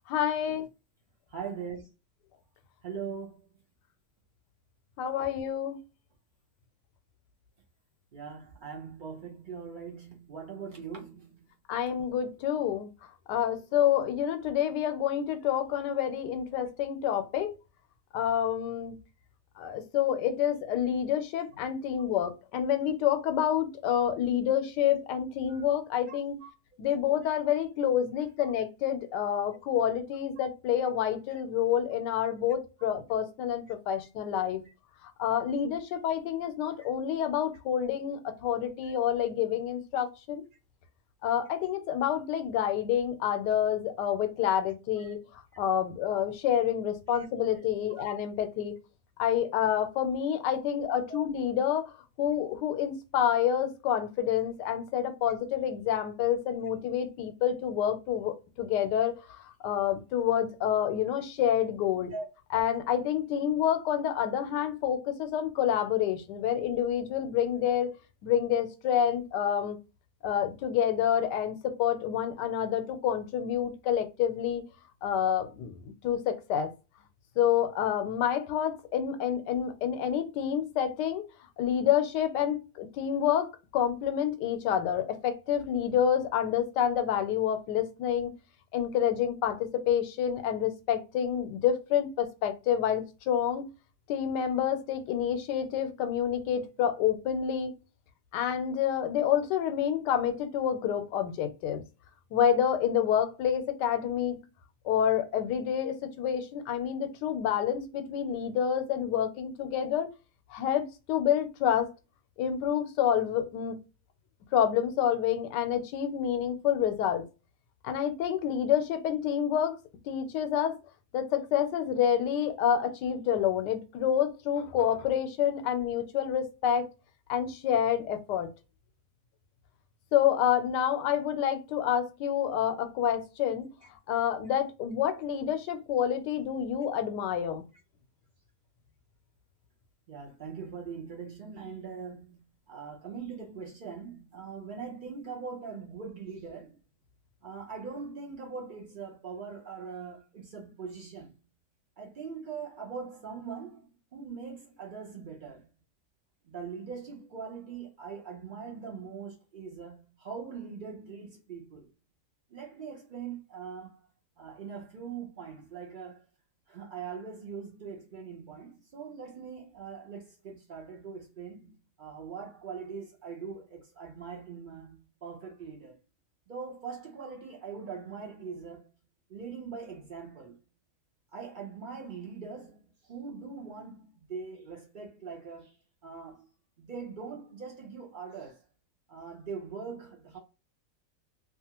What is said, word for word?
Hi, Hi there. Hello. how are you? Yeah, I'm perfectly all right. What about you? I am good too. Uh, so, you know, today we are going to talk on a very interesting topic. Um, uh, so, it is leadership and teamwork. And when we talk about uh, leadership and teamwork, I think they both are very closely connected uh, qualities that play a vital role in our both pro- personal and professional life. Uh, leadership, I think, is not only about holding authority or like giving instruction. uh, I think it's about like guiding others uh, with clarity, uh, uh, sharing responsibility and empathy. I, uh, for me, I think a true leader who who inspires confidence and set a positive examples and motivate people to work to, together uh, towards a you know shared goal. And I think teamwork, on the other hand, focuses on collaboration, where individuals bring their bring their strength. Um, uh, together and support one another to contribute collectively uh, to success. So uh, my thoughts in, in in in any team setting, leadership and teamwork complement each other. Effective leaders understand the value of listening, encouraging participation and respecting different perspective, while strong team members take initiative, communicate pro- openly, and uh, they also remain committed to a group objectives, whether in the workplace, academic, or everyday situation. I mean, the true balance between leaders and working together helps to build trust, improve solve mm, problem solving, and achieve meaningful results. And I think leadership and teamwork teaches us that success is rarely uh, achieved alone. It grows through cooperation and mutual respect and shared effort. So uh, now I would like to ask you uh, a question, uh, that what leadership quality do you admire? Yeah, thank you for the introduction. And uh, uh, coming to the question, uh, when I think about a good leader, uh, I don't think about its uh, power or uh, its a position. I think uh, about someone who makes others better. The leadership quality I admire the most is uh, how leader treats people. Let me explain uh, uh, in a few points. Like uh, I always use to explain in points. So let's me uh, let's get started to explain uh, what qualities I do ex- admire in a perfect leader. The first quality I would admire is uh, leading by example. I admire leaders who do what they respect, like a, uh, they don't just give orders. Uh, they work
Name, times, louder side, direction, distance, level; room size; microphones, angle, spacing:
voice 1, 0.1-0.6 5.0-5.8 11.7-12.9 13.3-17.5 18.1-19.0 19.6-26.4 26.8-34.6 35.0-40.4 41.2-45.2 45.6-48.7 49.2-51.8 52.2-62.1 62.5-67.9 68.2-69.8 70.2-74.6 75.0-76.7 77.4-81.2 81.6-88.3 88.7-93.6 94.1-97.7 98.3-101.8 102.3-104.4 104.8-110.1 110.5-111.9 112.4-113.8 114.5-117.2 117.8-119.8 120.1-120.8 121.1-126.9 127.3-128.5 130.1-133.7 134.1-137.7, left 9 dB, 90° left, 1.2 m, -28 dB
voice 2, 1.3-1.9 2.8-3.5 8.1-11.4 25.5-25.6 26.1-26.5 28.4-28.5 36.8-36.9 38.8-38.9 45.0-45.2 47.1-47.3 51.1-51.2 62.1-62.3 140.1-142.4 142.7-146.8 147.4-151.3 152.0-155.7 156.4-161.9 162.5-164.0 164.4-166.2 166.7-176.0 176.5-178.9 179.3-180.6 181.3-185.8 186.0-186.4 186.8-188.6 189.1-190.4, right 6 dB, 80° right, 0.4 m, -42 dB
2.7 x 2.4 x 2.8 m
omnidirectional pair, 1.8 m